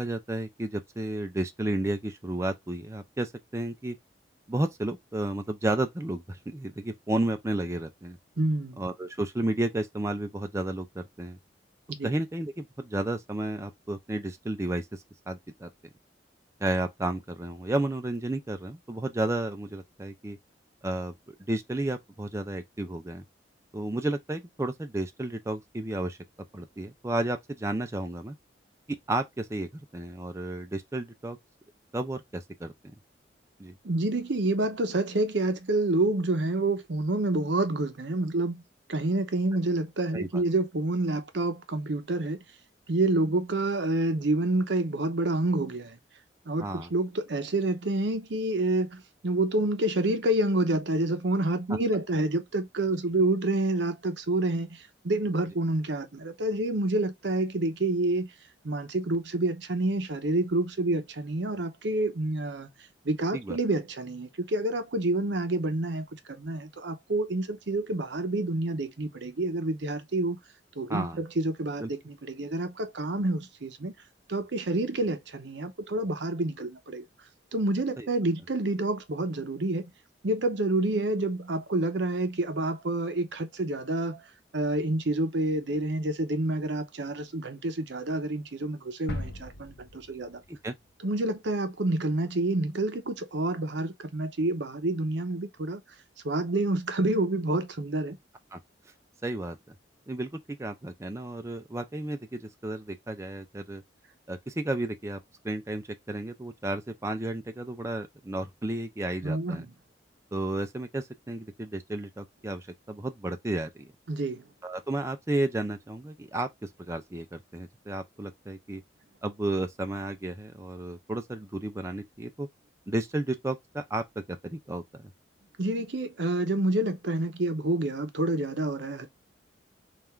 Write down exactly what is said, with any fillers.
देखा जाता है कि जब से डिजिटल इंडिया की शुरुआत हुई है, आप कह सकते हैं कि बहुत से लोग अ, मतलब ज़्यादातर लोग बल्कि देखिए फ़ोन में अपने लगे रहते हैं हुँ, और सोशल मीडिया का इस्तेमाल भी बहुत ज़्यादा लोग करते हैं। तो जी। कहीं न कहीं देखिए बहुत ज़्यादा समय आप अपने डिजिटल डिवाइसेज़ के साथ बिताते हैं। चाहे आप काम कर रहे हों या मनोरंजन ही कर रहे हों, तो बहुत ज़्यादा मुझे लगता है कि अ, डिजिटली आप बहुत ज़्यादा एक्टिव हो गए हैं। तो मुझे लगता है कि थोड़ा-सा डिजिटल डिटॉक्स की भी आवश्यकता पड़ती है। तो आज आपसे जानना चाहूँगा मैं कि आप कैसे ये करते हैं और डिजिटल डिटॉक्स कब और कैसे करते हैं? जी। जी देखिए, ये बात तो सच है कि आजकल लोग जो हैं वो फ़ोनों में बहुत घुस गए हैं। मतलब कहीं न कहीं मुझे लगता है सही कि बात। ये जो फ़ोन, लैपटॉप, कंप्यूटर है, ये लोगों का अ, जीवन का एक बहुत बड़ा अंग हो गया है। और कुछ हाँ, लोग तो ऐसे रहते हैं कि अ, वो तो उनके शरीर का ही अंग हो जाता है। जैसे फ़ोन हाथ में हाँ, ही हाँ, रहता है, जब तक अ, सुबह उठ रहे हैं, रात तक सो रहे हैं, दिन भर जी, फ़ोन उनके हाथ में रहता है। ये मुझे लगता है कि देखिए ये मानसिक रूप से भी अच्छा नहीं है, शारीरिक रूप से भी अच्छा नहीं है और आपके उम, अ विकास ठीक के बात। लिए भी अच्छा नहीं है क्योंकि अगर आपको जीवन में आगे बढ़ना है, कुछ करना है, तो आपको इन सब चीज़ों के बाहर भी दुनिया देखनी पड़ेगी। अगर विद्यार्थी हो, तो भी इन हाँ, सब चीज़ों के बाहर बिल्कुल, देखनी पड़ेगी। अगर आपका काम है उस चीज़ में, तो आपके शरीर के लिए अच्छा नहीं है, आपको थोड़ा बाहर भी निकलना पड़ेगा। तो मुझे सही लगता है बात है। डिजिटल डिटॉक्स बहुत ज़रूरी है। ये तब ज़रूरी है जब आपको लग रहा है कि अब आप एक हद से ज़्यादा अ, इन चीज़ों पे दे रहे हैं। जैसे दिन में अगर आप चार स घंटे से ज़्यादा अगर इन चीज़ों में घुसे हुए हैं, चार पाँच घंटों से ज़्यादा, ठीक है। तो मुझे लगता है आपको निकलना चाहिए, निकल के कुछ और बाहर करना चाहिए, बाहरी दुनिया में भी थोड़ा स्वाद लें उसका भी, वो भी बहुत सुंदर है। हाँ, सही बात है। नहीं, बिल्कुल ठीक है आपका कहना और वाक़ई में देखिए जिस कदर देखा जाए अगर अ, किसी का भी देखिए आप स्क्रीन टाइम चेक करेंगे तो वो चार से पाँच घंटे का तो बड़ा नॉर्मली है कि आ ही जाता हाँ, है। तो ऐसे में कह सकते हैं कि देखिए डिजिटल डिटॉक्स की आवश्यकता बहुत बढ़ती जा रही है। जी। अ, तो मैं आपसे ये जानना चाहूँगा कि आप किस प्रकार से ये करते हैं? जैसे आपको लगता है कि अब समय आ गया है और थोड़ा-सा दूरी बनानी चाहिए, तो डिजिटल डिटॉक्स का आपका क्या तरीका होता है? जी देखिए अ, जब मुझे लगता है ना कि अब हो गया, अब थोड़ा ज़्यादा हो रहा है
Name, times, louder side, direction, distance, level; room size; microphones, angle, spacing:
voice 1, 0.0-4.0 4.5-8.2 8.8-11.4 12.0-15.7 16.6-20.4 20.8-21.1 21.5-23.2 23.7-26.2 26.5-28.4 28.9-31.4 31.9-32.7 33.6-33.7 40.1-40.4 46.6-46.9 63.3-63.6 70.9-71.2 71.8-71.9 78.0-78.1 90.5-90.7 98.5-98.6 99.2-99.6 100.1-103.8 104.3-109.7 110.3-113.9 114.6-118.8 119.2-122.5 122.9-125.1, right 1 dB, 15° right, 0.4 m, -32 dB
voice 2, 8.4-8.8 11.9-12.1 33.8-38.6 38.9-42.4 42.9-46.0 46.5-58.3 58.6-62.7 63.0-70.4 70.8-73.9 74.3-77.0 77.5-79.9 80.2-84.2 84.5-90.4 91.0-95.8 96.2-98.2 109.2-109.7 114.1-114.5 125.6-129.1, right 2 dB, 70° right, 0.8 m, -28 dB
sound 1, 89.1-91.0 91.4-91.5, left 1 dB, 60° left, 0.9 m, -39 dB
3.5 x 2.5 x 4.3 m
head